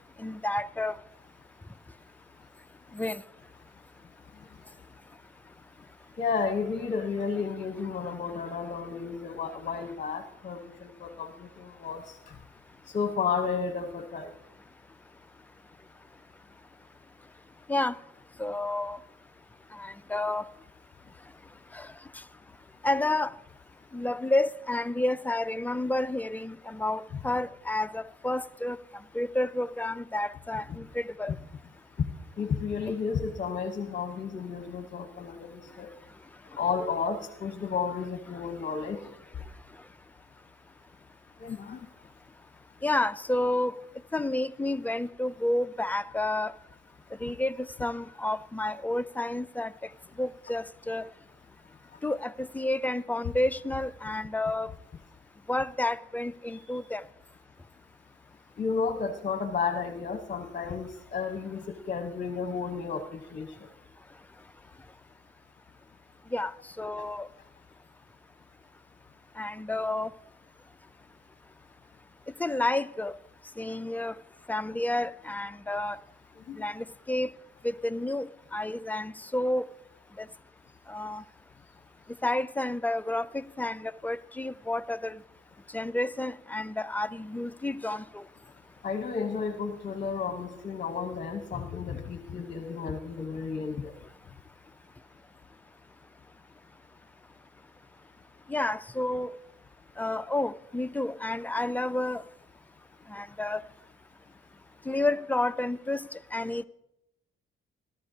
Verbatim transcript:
in that uh, vein. Yeah, I read a really engaging one about Anna Lowley's a whi- while back. Her vision for computing was so far ahead of her time. Yeah. So and uh, Ada Lovelace, and yes, I remember hearing about her as a first uh, computer program. That's uh, incredible. It really is. It's amazing how these individuals often against all odds push the boundaries of human knowledge. Yeah, so it's a make me want to go back, uh, read it some of my old science uh, textbook just uh, to appreciate and foundational and uh, work that went into them. You know, that's not a bad idea. Sometimes a revisit can bring a whole new appreciation. Yeah, so and uh, it's a like uh, seeing a familiar and uh, landscape with the new eyes and so this, uh, besides and biographics and poetry, what other generation and are you usually drawn to? I do enjoy a good thriller or mystery now and then, something that keeps you guessing until the very end. Yeah, so uh, oh, me too, and I love uh, and uh, clever plot and twist. Any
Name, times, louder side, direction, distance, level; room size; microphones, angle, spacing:
voice 1, 0.2-1.0 2.9-3.2 17.7-17.9 18.4-19.0 19.7-20.5 21.7-21.9 22.1-22.2 22.8-23.3 23.9-28.8 29.1-31.4 42.8-43.8 44.1-46.5 47.2-49.7 50.2-51.1 52.0-54.7 55.5-57.0 66.3-67.3 69.4-70.1 72.4-73.2 73.6-74.2 74.5-76.0 76.6-77.3 77.6-79.7 80.2-80.3 80.9-81.2 82.2-85.2 85.7-88.2 98.5-99.4 100.0-102.2 103.1-103.6 104.9-106.6, left 2 dB, 10° left, 0.3 m, -30 dB
voice 2, 6.2-12.4 12.9-14.3 32.0-32.1 32.4-35.9 36.6-39.0 41.4-41.9 56.5-56.6 58.6-63.7 76.5-76.6 88.8-93.9, left 5 dB, 40° left, 0.9 m, -32 dB
17.0 x 13.0 x 2.7 m
cardioid pair, 90°, 20 cm